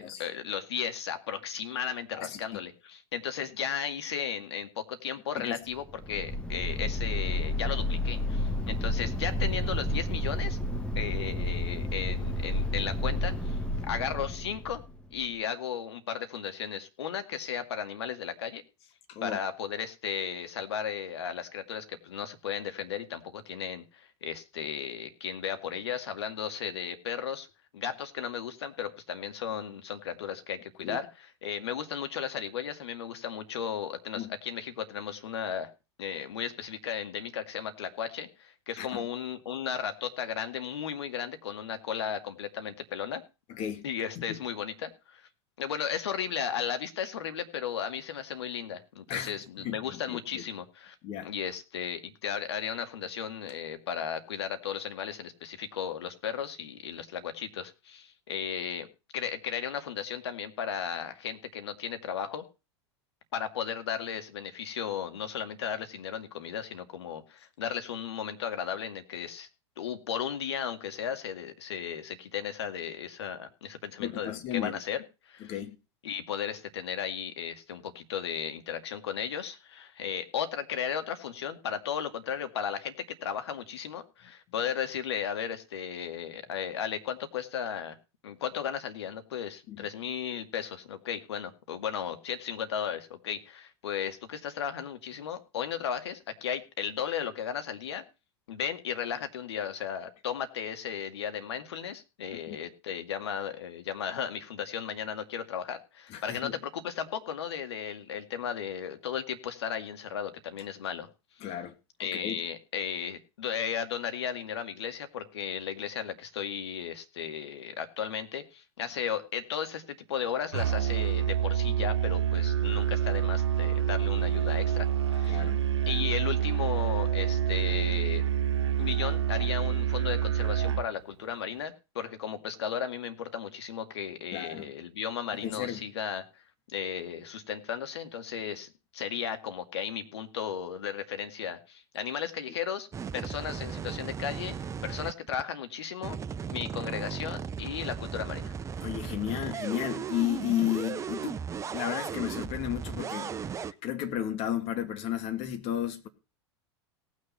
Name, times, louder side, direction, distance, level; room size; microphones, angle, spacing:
voice 1, 0.0-10.6 11.0-13.6 13.8-14.8 15.1-18.6 19.2-27.5 27.7-35.7 36.0-43.2 43.8-45.3 45.6-51.0 51.2-58.9 59.1-62.4 63.3-69.5 69.8-75.6 76.0-88.0 88.2-98.0 98.5-111.1 112.0-125.4 125.9-128.2 128.8-142.9 143.1-146.2 146.5-148.5, left 8 dB, 70° left, 2.1 m, -35 dB
sound 1, 5.9-15.2, left 1 dB, 5° left, 1.4 m, -31 dB
voice 2, 19.1-19.4 30.8-31.0 34.1-34.3 38.8-39.1 43.5-43.8 44.2-44.4 49.1-49.3 49.6-50.4 51.0-51.3 74.0-74.8 75.4-75.8 89.7-89.8 102.5-102.6 106.1-106.6 111.4-111.7 112.1-112.4 125.3-125.6 134.3-134.7 135.4-135.9 148.8-151.4 151.7-153.3 153.8-156.1, left 11 dB, 45° left, 2.5 m, -33 dB
Musical instrument, 120.5-130.9, right 10 dB, 75° right, 0.9 m, -27 dB
sound 2, 142.9-145.4 146.0-153.7, right 7 dB, 20° right, 0.7 m, -36 dB
18.0 x 6.5 x 5.7 m
figure-of-eight pair, 90°, 15 cm